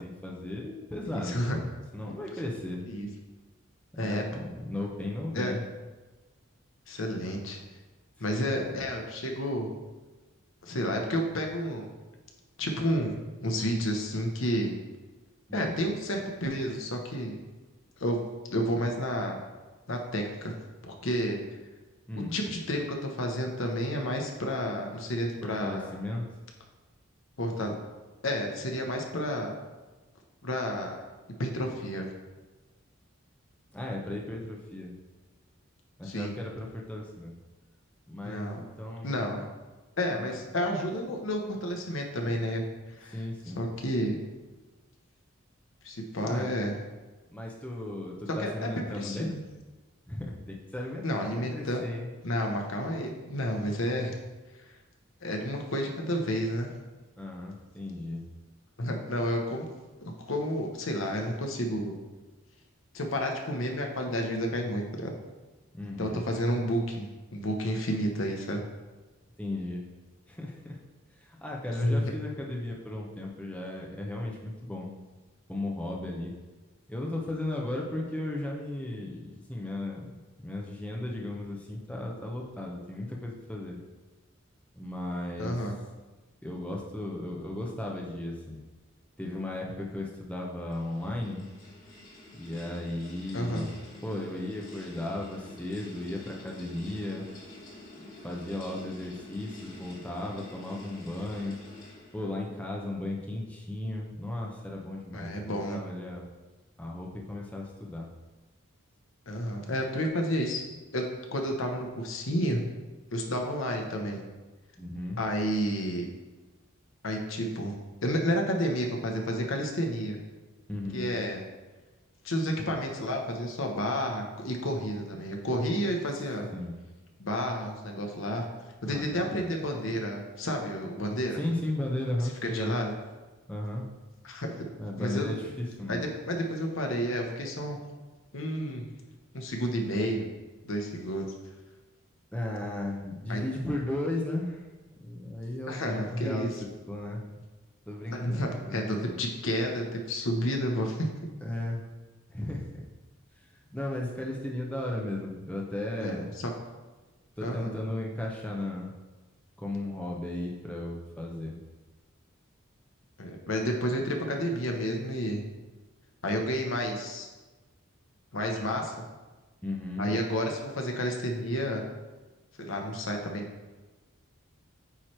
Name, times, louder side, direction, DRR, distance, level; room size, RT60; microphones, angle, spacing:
voice 1, 0.0-1.7 1.9-2.9 3.9-5.6 8.4-8.5 15.5-15.8 22.1-22.3 25.4-26.3 33.7-35.0 36.0-37.3 38.1-39.4 40.1-40.4 43.1-43.6 46.2-46.6 47.3-49.3 50.1-52.1 57.2-58.2 65.7-66.2 69.4-69.8 70.3-70.8 71.2-74.9 75.5-76.3 76.9-80.1 80.4-83.8 84.8-85.5 86.4-88.6 89.2-91.5 92.3-93.7 94.0-97.3 98.2-101.6 102.1-106.3 106.8-108.1 114.8-115.2 120.7-121.1 126.5-126.7 128.9-129.5 131.3-132.8 133.5-133.9 134.8-136.0 142.3-144.6 145.0-146.5 146.9-147.4 147.9-149.2 151.4-151.8 152.3-152.8 153.7-156.4 157.4-158.9 159.6-161.6 169.6-170.1, left 1 dB, 5° left, -2 dB, 0.7 m, -35 dB
voice 2, 1.0-1.6 2.9-3.1 4.0-4.4 5.3-5.5 6.9-7.6 8.2-9.7 10.6-11.9 12.6-14.7 15.5-17.4 18.0-18.2 18.5-19.4 19.9-20.6 20.8-21.4 22.3-25.9 27.4-27.8 28.2-29.6 30.4-31.0 31.4-32.1 36.0-36.3 38.2-38.6 39.0-39.4 40.0-42.7 43.0-43.2 43.6-44.2 45.8-46.7 48.4-49.4 51.0-51.8 52.2-54.2 55.2-56.7 58.8-59.7 60.0-62.0 62.9-65.1 66.0-68.6 71.8-72.1 85.4-85.7 93.3-93.7 105.1-105.8 109.3-110.6 110.9-112.6 113.1-114.2 115.2-116.0 117.0-117.8 118.0-120.2 120.9-121.4 122.2-126.5 127.2-128.4 128.8-131.4 132.4-132.9 134.2-134.5 135.0-135.3 135.9-137.8 138.3-138.8 139.3-140.3 140.6-141.3 143.3-143.4 145.7-146.5 148.1-151.1 156.0-156.5 157.4-157.7 163.2-165.4 166.2-167.3 168.3-168.9 170.0-171.8 172.6-173.4, equal, 70° left, 2 dB, 1.0 m, -31 dB
sound 1, 90.2-102.3, left 2 dB, 40° left, 2.1 m, -48 dB
8.8 x 3.2 x 4.4 m, 1.2 s
head